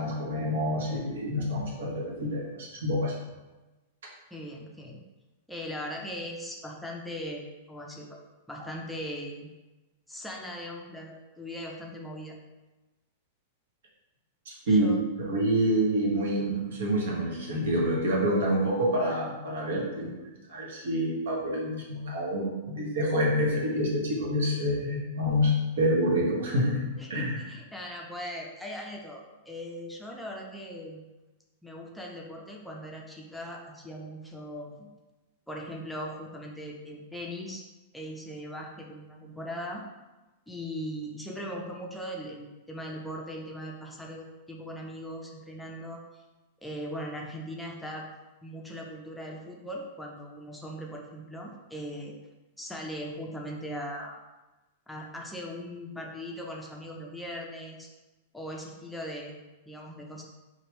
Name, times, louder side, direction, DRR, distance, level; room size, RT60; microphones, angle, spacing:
voice 1, 0.0-3.1 14.5-20.1 20.5-26.8 27.1-27.4, equal, 75° right, -3 dB, 0.9 m, -27 dB
voice 2, 4.3-5.0 5.5-7.4 7.7-8.2 8.5-9.5 10.1-12.4 14.7-15.0 27.0-31.0 31.6-34.9 35.5-37.6 37.9-39.8 40.5-46.2 46.6-48.1 48.4-52.2 52.6-54.2 54.9-57.9 58.3-59.4 59.7-60.2, equal, 5° left, -1 dB, 0.5 m, -39 dB
2.9 x 2.5 x 3.0 m, 1.1 s
hypercardioid pair, 105°, 0 cm